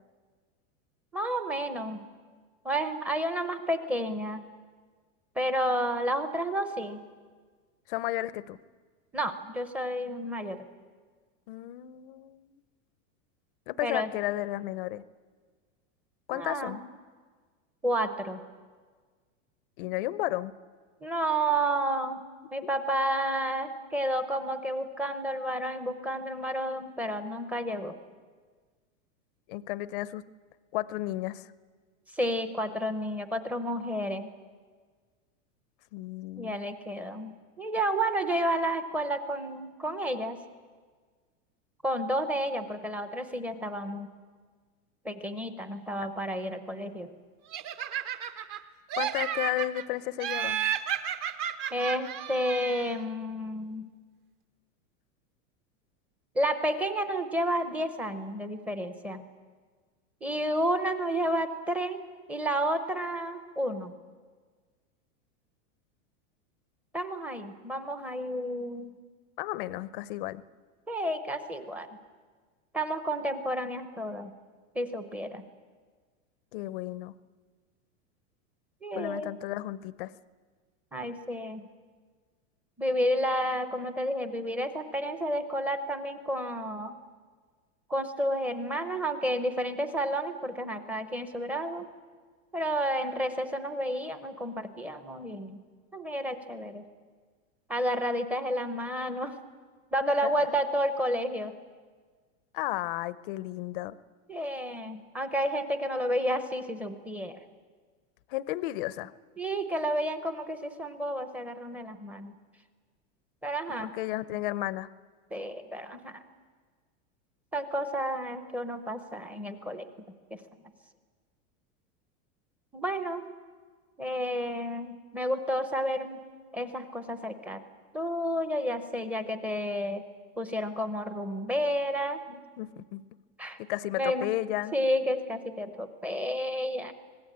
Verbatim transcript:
Más o menos. Pues hay una más pequeña, pero las otras dos sí. Son mayores que tú. No, yo soy mayor. Mm, yo pensaba que Pero, era de las menores. ¿Cuántas son? ah, cuatro. Y no hay un varón. No, mi papá quedó como que buscando el varón y buscando el varón, pero nunca llegó. En cambio tiene sus cuatro niñas. Sí, cuatro niños, cuatro mujeres. Ya Sí. le quedó. Y ya, bueno, yo iba a la escuela con, con ellas, con dos de ellas, porque la otra sí ya estaba muy pequeñita, no estaba para ir al colegio. ¿Cuántas edades de diferencia se llevan? Este, mm, la pequeña nos lleva diez años de diferencia. Y una nos lleva tres y la otra uno. Estamos ahí, vamos ahí. Más o menos, casi igual. Sí, casi igual. Estamos contemporáneas todas, si supiera. Qué bueno. Sí. Por lo menos están todas juntitas. Ay, sí. Vivir la, como te dije, vivir esa experiencia de escolar también con, con sus hermanas, aunque en diferentes salones, porque ajá, cada quien en su grado. Pero en receso nos veíamos y compartíamos y también era chévere. Agarraditas de la mano, dando la vuelta a todo el colegio. Ay, qué lindo. Sí, aunque hay gente que no lo veía así, si supiera. Gente envidiosa. Sí, que lo veían como que si son bobos, se agarran de las manos. Pero Porque ajá, ellas no tienen hermanas. sí, pero ajá. Son cosas que uno pasa en el colegio, que son así. Bueno, eh, me gustó saber esas cosas acerca tuya, ya sé, ya que te pusieron como rumbera. Que casi me Me- sí, atropellan. que casi te atropella.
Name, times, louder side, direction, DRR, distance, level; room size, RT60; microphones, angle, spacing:
voice 1, 1.1-2.0 2.6-4.4 5.4-7.0 9.1-10.6 13.8-14.1 16.3-16.8 17.8-18.4 21.0-22.2 22.5-27.9 32.2-34.3 36.4-40.4 41.8-44.1 45.0-47.1 51.7-53.9 56.3-59.2 60.2-62.0 62.3-63.9 66.9-68.9 70.9-71.9 72.7-74.3 74.7-75.4 78.8-79.3 80.9-81.6 82.8-86.9 87.9-91.9 92.5-95.6 95.9-96.8 97.7-99.3 99.9-101.6 104.3-107.4 109.4-112.3 113.4-113.9 115.3-116.2 117.5-119.9 122.7-123.2 124.0-126.2 126.5-127.6 127.9-130.0 130.4-132.2 133.4-133.6 134.0-134.3 134.7-136.9, equal, 5° right, 9 dB, 0.7 m, -31 dB
voice 2, 7.9-8.6 11.5-12.5 13.7-15.0 16.3-16.8 19.8-20.5 29.5-30.2 30.7-31.5 35.9-36.6 46.0-46.1 49.0-50.6 68.3-68.5 69.4-70.4 76.5-77.1 78.9-80.1 100.0-100.3 102.5-104.0 108.3-109.1 113.8-114.9 132.3-133.0 133.6-134.8, left 16 dB, 40° left, 16 dB, 0.6 m, -33 dB
Laughter, 47.5-48.6 48.9-49.8 50.2-53.0, right 10 dB, 35° right, 1.2 m, -32 dB
25.5 x 19.5 x 8.8 m, 1.5 s
supercardioid pair, 170°, 40 cm